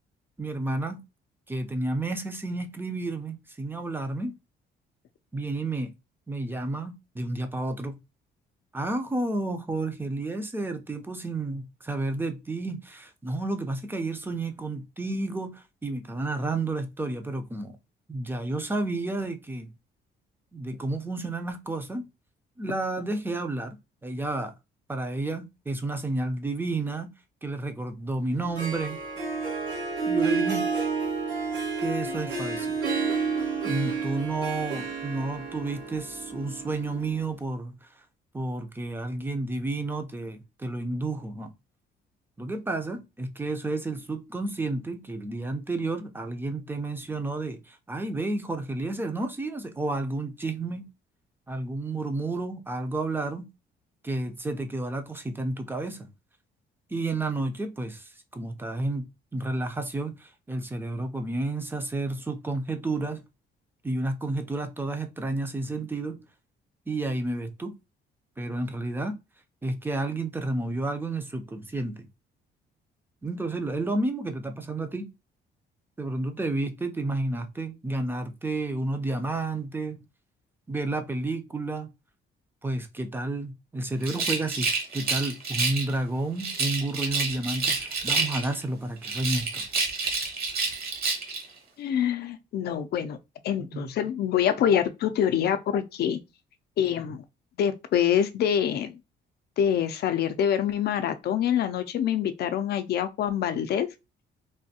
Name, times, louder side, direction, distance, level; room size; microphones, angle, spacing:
voice 1, 0.4-1.0 1.5-4.4 5.3-5.9 6.3-8.0 8.7-17.8 18.1-19.7 20.5-22.1 22.6-23.8 24.0-24.5 24.9-27.1 27.4-29.0 30.1-30.7 31.8-32.7 33.6-37.9 38.3-41.5 42.4-50.9 51.5-53.5 54.0-56.1 56.9-63.2 63.8-66.2 66.9-67.7 68.4-69.1 69.6-72.1 73.2-75.1 76.0-80.0 80.7-81.9 82.6-89.7 93.6-93.9, right 2 dB, 10° right, 0.5 m, -31 dB
Harp, 28.3-37.3, right 4 dB, 80° right, 1.1 m, -30 dB
Rattle, 84.0-85.9 86.4-88.6 89.0-91.5, right 4 dB, 55° right, 1.0 m, -28 dB
voice 2, 91.8-93.2 93.4-96.2 96.8-97.2 97.6-99.0 99.6-103.9, left 9 dB, 60° left, 0.4 m, -25 dB
3.3 x 2.2 x 2.7 m
cardioid pair, 110°, 19 cm